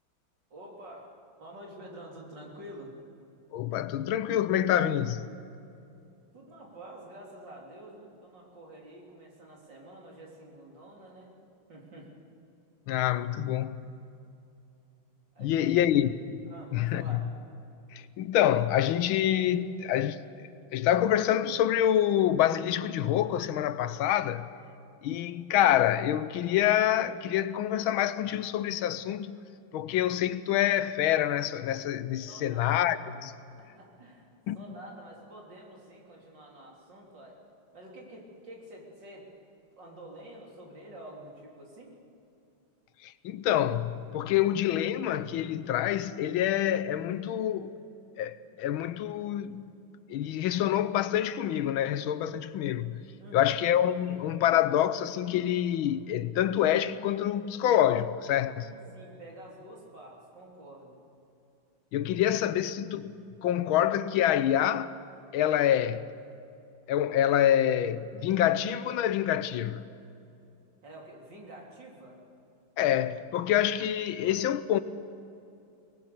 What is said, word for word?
Boa noite, Pedrão, tudo tranquilo? Opa, tudo tranquilo, como é que tá, Vinícius? Tudo na paz, graças a Deus, né? Tô na correria aí, começando a semana, hoje é segundona, né? Ah, muito bom. E, e Aqui. aí? Ah, pode falar. Então, a gente a gente estava conversando sobre o Basilisco de Rocco a semana passada e, cara, eu queria queria conversar mais contigo sobre esse assunto, porque eu sei que tu é fera nessa, nessa nesse Sou cenário. nada. Sou nada, mas podemos sim continuar no assunto, uai. Mas o que que, que, que você, você andou lendo sobre ele ou algo do tipo assim? Então, porque o dilema que ele traz, ele é, é muito é muito. Ele ressonou bastante comigo, né? Ressoou bastante comigo. Eu acho que Uhum. é um, um paradoxo assim que ele é tanto ético quanto psicológico, certo? Sim, pega as duas partes, concordo. Eu queria saber se tu concorda que a I A ela é, é um- ela é vingativa ou não é vingativa? Ela é o quê? Vingativa? É, porque eu acho que esse é o ponto.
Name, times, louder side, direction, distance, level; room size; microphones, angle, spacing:
voice 1, 0.5-1.1 1.4-2.9 6.3-11.4 11.7-12.1 15.3-15.7 16.5-17.3 32.3-32.8 33.4-34.3 34.5-37.4 37.7-39.3 39.8-42.0 53.2-53.6 58.6-61.1 70.8-72.2, right 1 dB, 60° right, 4.1 m, -48 dB
voice 2, 3.5-5.3 12.9-13.9 15.4-16.4 16.7-17.2 17.9-20.2 20.7-24.5 25.0-29.3 29.7-33.4 34.5-34.6 43.0-47.7 48.2-49.7 50.1-53.0 53.3-58.7 61.9-65.0 65.3-66.1 66.9-69.9 72.8-74.8, left 11 dB, 85° left, 1.5 m, -26 dB
24.0 x 19.5 x 7.0 m
omnidirectional pair, 2.2 m